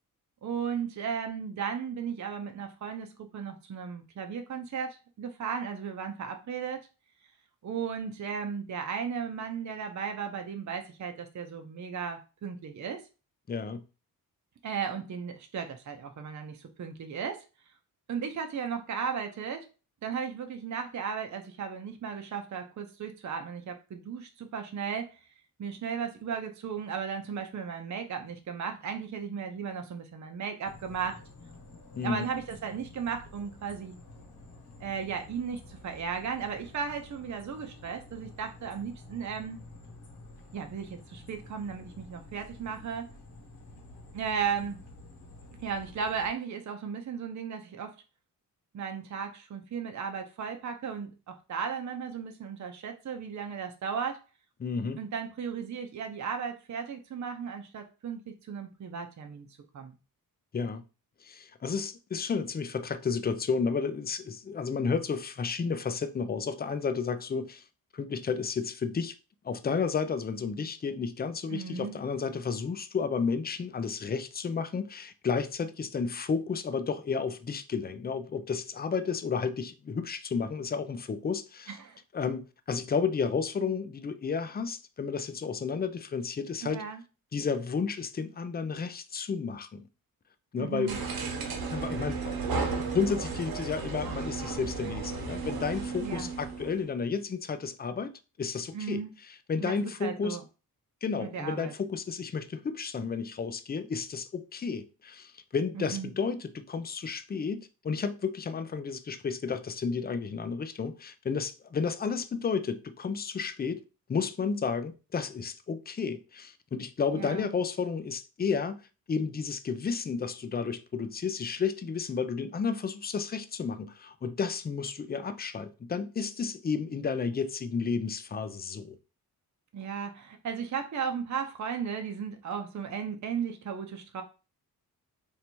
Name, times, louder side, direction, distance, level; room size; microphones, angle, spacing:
voice 1, 0.4-6.8 7.6-13.0 14.6-17.4 18.1-19.7 20.0-25.2 25.6-31.2 32.0-33.9 34.8-39.6 40.5-43.1 44.1-44.8 45.6-47.9 48.7-54.2 55.0-59.5 59.7-60.0 71.5-72.0 81.7-82.0 86.6-87.0 90.6-91.0 96.0-96.3 98.7-99.1 99.6-100.4 101.2-101.7 105.7-106.1 117.1-117.5 129.7-134.2, right 6 dB, 50° right, 0.6 m, -35 dB
voice 2, 13.5-13.8 32.0-32.3 54.6-55.0 60.5-60.8 61.2-67.6 67.9-69.1 69.4-81.8 82.1-86.8 87.3-89.8 90.5-91.0 91.7-98.1 98.4-99.0 99.5-100.4 101.0-113.8 114.1-118.8 119.1-129.0, left 5 dB, 25° left, 0.4 m, -32 dB
sound 1, 30.6-46.3, left 2 dB, 85° left, 1.1 m, -50 dB
sound 2, 90.9-96.9, right 4 dB, 75° right, 1.0 m, -34 dB
3.3 x 2.7 x 4.4 m
wide cardioid pair, 115°, 37 cm